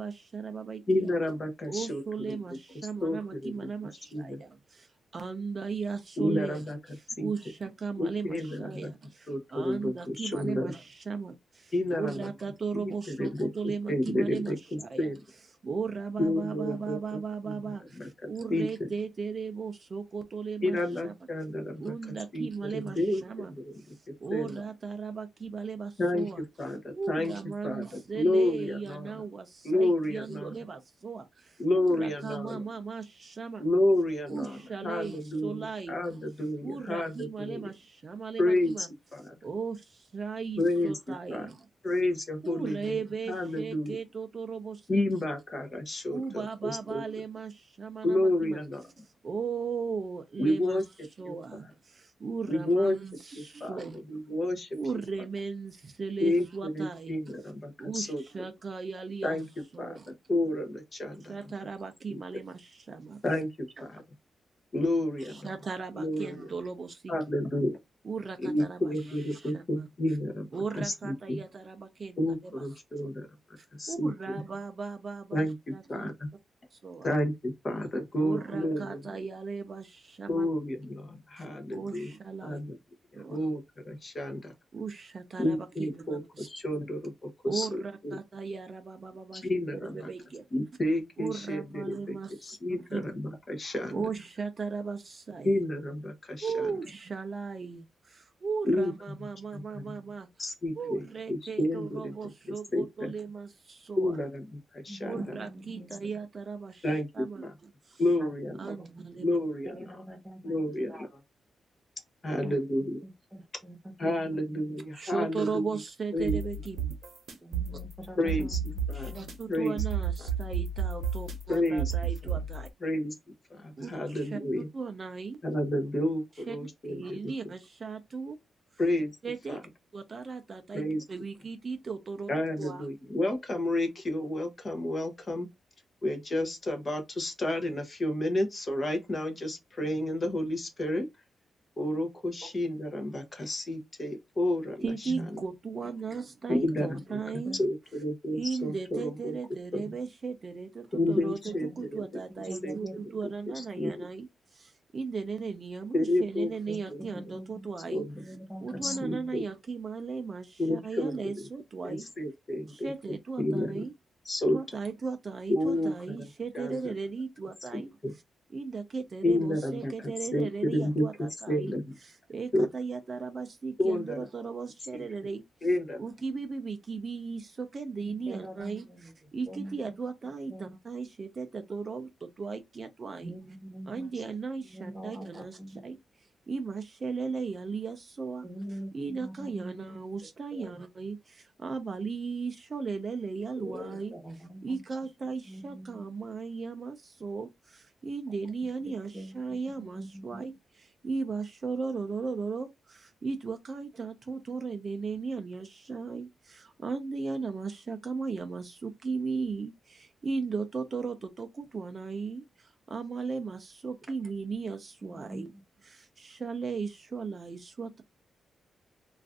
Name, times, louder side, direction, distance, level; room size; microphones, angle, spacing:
voice 1, 0.0-1.1 1.7-6.6 6.9-15.1 15.6-21.1 21.8-26.4 26.9-33.6 34.3-36.1 36.6-38.9 39.4-41.7 42.4-45.3 46.1-48.7 49.0-50.8 51.2-54.0 54.7-57.2 57.8-59.4 59.7-60.1 61.3-63.2 65.2-67.1 68.0-69.9 70.5-72.6 73.0-73.1 73.6-76.1 76.7-77.1 78.2-80.5 81.4-81.5 81.7-82.6 83.1-83.4 84.7-86.5 87.4-90.5 91.2-93.1 93.9-95.6 96.4-104.2 105.0-106.8 107.1-108.0 108.6-109.4 114.9-116.8 118.9-122.7 123.8-124.4 124.7-125.4 126.5-128.4 129.2-129.6 129.9-130.8 131.1-132.3 132.6-132.9 144.8-147.6 148.3-162.1 162.7-163.9 164.5-167.9 168.5-171.8 172.0-175.4 176.0-183.3 183.9-215.5 215.8-218.0, right 5 dB, 35° right, 0.4 m, -37 dB
voice 2, 0.9-2.0 2.3-2.4 3.0-3.7 4.1-4.4 6.2-6.8 7.2-7.3 8.0-8.9 9.3-10.7 11.7-12.3 12.7-13.5 13.9-15.2 16.2-18.1 18.5-18.9 20.6-21.9 22.3-23.7 24.3-24.5 26.0-27.3 27.6-29.1 29.6-30.5 31.6-32.6 33.6-37.7 38.4-38.9 39.1-39.4 40.6-41.0 41.3-41.5 41.8-43.0 43.3-44.0 44.9-47.0 48.0-48.8 50.4-50.8 51.2-51.6 52.5-53.0 53.4-54.7 56.2-58.2 59.2-59.5 59.8-61.4 62.1-62.2 63.2-64.0 64.7-65.5 66.0-66.5 67.1-67.8 68.4-70.5 70.8-71.4 72.2-73.3 73.7-74.4 75.3-76.3 77.0-79.0 80.3-82.1 82.4-82.8 83.3-84.5 85.4-88.2 89.3-90.1 90.5-92.2 92.4-93.9 95.4-96.7 98.7-98.9 99.5-100.0 100.4-102.3 102.7-103.1 104.0-105.4 106.8-107.5 108.0-108.6 109.2-109.8 110.4-111.1 112.2-113.0 114.0-115.7 116.1-116.4 116.8-116.9 118.2-118.6 118.9-119.1 119.5-119.8 121.5-121.9 122.8-123.1 123.5-124.7 125.4-127.3 128.8-129.2 129.5-129.6 130.7-131.0 132.3-135.5 136.0-141.0 141.8-145.1 146.5-147.2 147.6-149.4 149.7-149.8 150.9-152.0 152.6-152.7 153.0-153.1 153.5-154.0 155.9-156.5 156.9-157.0 157.9-158.1 158.8-159.4 160.6-161.5 161.8-162.9 163.4-163.8 164.3-164.6 165.5-166.2 166.5-166.9 167.7-168.1 169.2-171.8 172.5-172.7 173.8-174.3 174.9-175.1 175.6-176.0, left 1 dB, 30° left, 0.7 m, -30 dB
voice 3, 104.9-106.0 108.2-108.3 108.8-109.1 109.3-111.0 112.4-112.5 113.0-113.9 114.2-114.8 117.4-118.8 119.1-119.9 145.1-145.3 146.5-146.6 147.2-147.6 151.1-151.8 152.3-153.3 156.7-157.6 158.1-159.2 178.0-179.1 179.5-180.0 180.5-180.8 183.2-184.2 184.6-185.8 188.4-190.0 190.5-190.8 193.6-194.8 195.5-196.0 199.1-200.4 215.0-215.6, right 1 dB, 5° right, 1.0 m, -44 dB
sound 1, 116.2-122.7, right 7 dB, 75° right, 0.8 m, -32 dB
2.4 x 2.4 x 3.5 m
wide cardioid pair, 135°, 0 cm